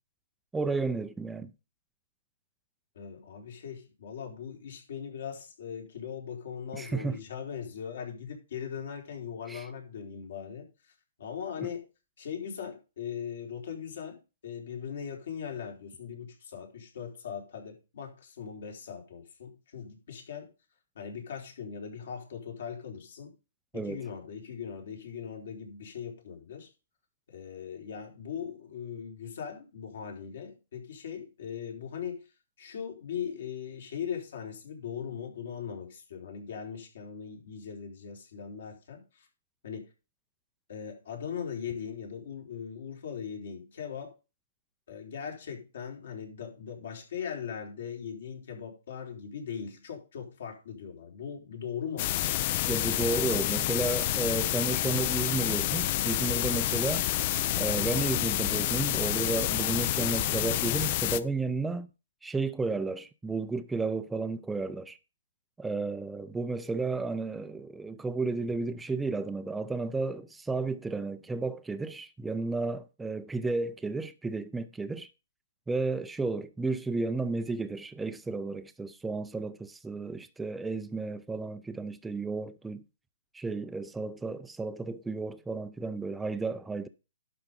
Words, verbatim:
Orayı öneririm yani. Eee, abi şey, valla bu iş beni biraz, eee, kilo bakımından zorlayacağa benziyor. Hani gidip geri dönerken yuvarlanarak döneyim bari. Ama hani şey güzel, eee, rota güzel. Eee, birbirine yakın yerler diyorsun. Bir buçuk saat, üç dört saat, hadi maksimum beş saat olsun. Çünkü gitmişken hani birkaç gün ya da bir hafta total kalırsın. İki gün Evet. orada, iki gün orada, iki gün orada gibi bir şey yapılabilir. Ee, yani bu e, güzel bu haliyle. Peki şey, e, bu hani şu bir e, şehir efsanesi mi, doğru mu? Bunu anlamak istiyorum. Hani gelmişken onu yiyeceğiz edeceğiz filan derken. Hani e, Adana'da yediğin ya da Ur- e, Urfa'da yediğin kebap e, gerçekten hani da- da- başka yerlerde yediğin kebaplar gibi değil. Çok çok farklı diyorlar. Bu, bu doğru mu abi? Ya bu doğru. Mesela e, sen de şu anda İzmir'desin. İzmir'de mesela e, ben de İzmir'de bulundum. Orada da bulunurken de kebap yedim. Kebabın yanına şey koyarlar. Bulgur pilavı falan koyarlar. E, Bu mesela hani kabul edilebilir bir şey değil Adana'da. Adana'da sabittir, hani kebap gelir. Yanına e, pide gelir. Pide ekmek gelir. Ve şey olur, bir sürü yanına meze gelir ekstra olarak, işte soğan salatası, işte ezme falan filan, işte yoğurtlu şey, e, salata salatalıklı yoğurt falan filan, böyle hayda hayda.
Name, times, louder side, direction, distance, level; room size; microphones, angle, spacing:
voice 1, 0.5-1.5 6.7-7.2 9.5-9.6 23.7-24.0 52.7-57.0 57.6-61.9 62.2-65.0 65.6-75.1 75.7-82.8 83.3-86.9, right 3 dB, 5° right, 0.6 m, -32 dB
voice 2, 2.9-10.9 11.2-11.8 12.2-20.5 20.9-23.3 23.7-26.7 27.3-32.3 32.6-39.3 39.6-39.9 40.7-44.1 44.9-52.3, left 7 dB, 65° left, 4.3 m, -40 dB
sound 1, 52.0-61.2, left 14 dB, 40° left, 0.7 m, -28 dB
11.5 x 5.7 x 5.3 m
hypercardioid pair, 135°, 0 cm